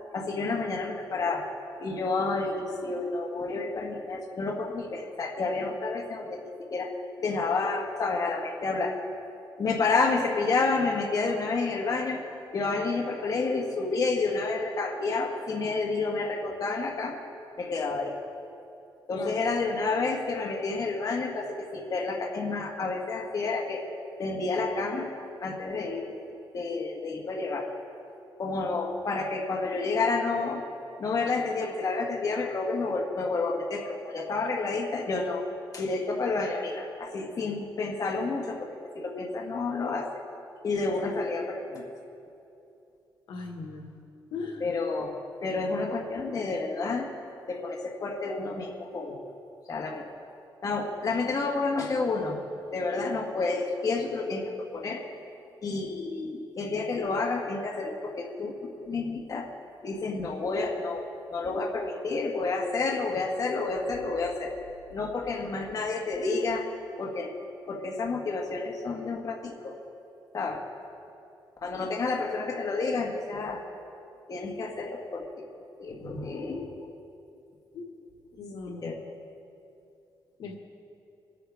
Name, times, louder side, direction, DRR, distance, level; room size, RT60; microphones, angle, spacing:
voice 1, 0.1-1.5 1.8-6.9 7.2-9.0 9.6-12.2 12.5-17.2 17.6-18.2 19.1-23.9 24.2-25.1 25.4-26.3 26.5-27.7 28.4-30.6 31.0-35.5 35.7-40.2 40.6-41.8 44.6-47.1 47.5-49.2 49.7-50.1 50.6-52.4 52.7-55.0 55.6-59.5 59.8-64.5 64.9-66.7 67.0-67.4 67.7-69.8 70.3-70.6 71.6-73.6 74.3-75.5 75.8-76.9 78.8-79.0, left 3 dB, 50° left, 0 dB, 1.6 m, -30 dB
voice 2, 43.3-43.9 44.3-44.6 77.7-77.8 78.4-79.0 80.4-80.5, left 4 dB, 85° left, 1 dB, 1.7 m, -38 dB
25.5 x 9.3 x 3.6 m, 2.8 s
cardioid pair, 105°, 8 cm